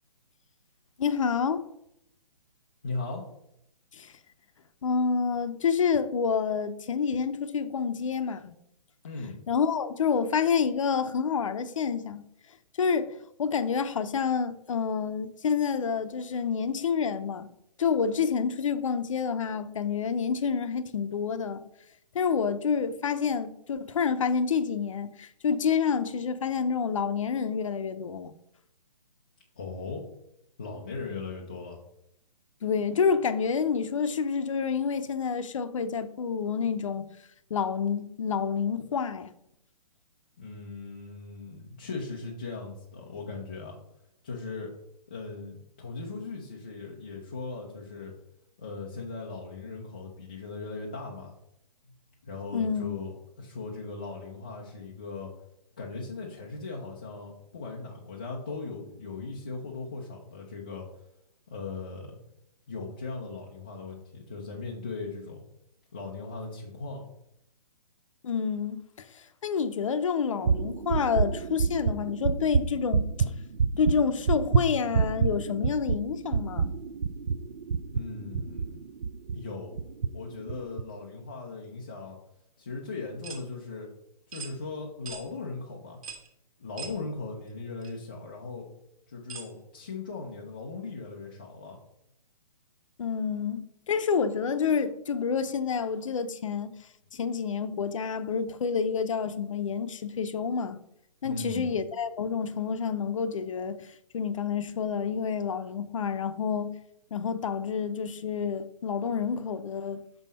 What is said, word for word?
你好，你好。嗯、就是我前几天出去逛街嘛，嗯。然后就是我发现一个很好玩儿的现象，就是我感觉好像，嗯、现在的就是年轻人嘛，就我之前出去逛街的话，感觉年轻人还挺多的，但是我就是发现，就突然发现这几年，就街上其实发现这种老年人越来越多了。哦，老年人越来越多了。对，就是感觉你说是不是就是因为现在的社会在步入那种老龄老龄化呀？嗯，确实是这样子的，我感觉啊，就是呃，统计数据其实也也说了，就是呃，现在老龄人口的比例真的越来越大嘛，然后嗯，就说这个老龄化是一个感觉现在全世界好像不管是哪个国家都有有一些或多或少的这个呃有这样的老龄化的问题，就是在面对这种老龄化的情况。嗯，那你觉得这种老龄化的出现的话，你说对这种对这种社会呀有什么样的影响吗？嗯，有，我觉得老龄化的影响其实最严重的就是就是说劳动人口嘛，劳动人口的年龄越来越小，然后就是这种青壮年的劳动力越来越少了。嗯，但是我觉得就是，就比如说现在，我记得前前几年国家不是推了一个叫什么延迟退休嘛，那其实嗯。也在某种程度上能够解决，就你刚才说的，因为老龄化，然后然后导致就是劳动人口的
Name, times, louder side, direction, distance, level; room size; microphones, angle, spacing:
voice 1, 1.0-1.6 3.9-4.1 4.8-8.5 9.5-12.2 12.8-13.1 13.4-17.5 17.8-21.6 22.1-28.3 32.6-37.1 37.5-39.3 52.5-52.9 68.2-73.3 73.8-76.7 93.0-96.7 97.1-100.8 101.2-103.9 104.1-106.7 107.1-110.0, left 6 dB, 50° left, 0.6 m, -28 dB
voice 2, 2.8-3.2 9.0-9.4 29.6-30.0 30.6-31.8 40.4-43.8 44.2-44.7 45.1-48.1 48.6-51.3 52.2-55.3 55.8-60.9 61.5-62.2 62.7-65.4 65.9-67.1 77.9-78.8 79.3-79.7 80.1-82.2 82.6-83.9 84.3-86.0 86.6-88.6 89.1-91.8 101.2-101.7, left 3 dB, 15° left, 0.3 m, -38 dB
sound 1, 70.4-79.4 79.8-80.1 80.5-80.8, right 5 dB, 85° right, 0.5 m, -27 dB
sound 2, 83.2-83.5 84.3-84.5 85.1-85.3 86.0-86.3 86.8-87.0 87.8-87.9 89.3-89.5, right 5 dB, 60° right, 1.5 m, -41 dB
6.1 x 5.6 x 4.1 m
hypercardioid pair, 170°, 21 cm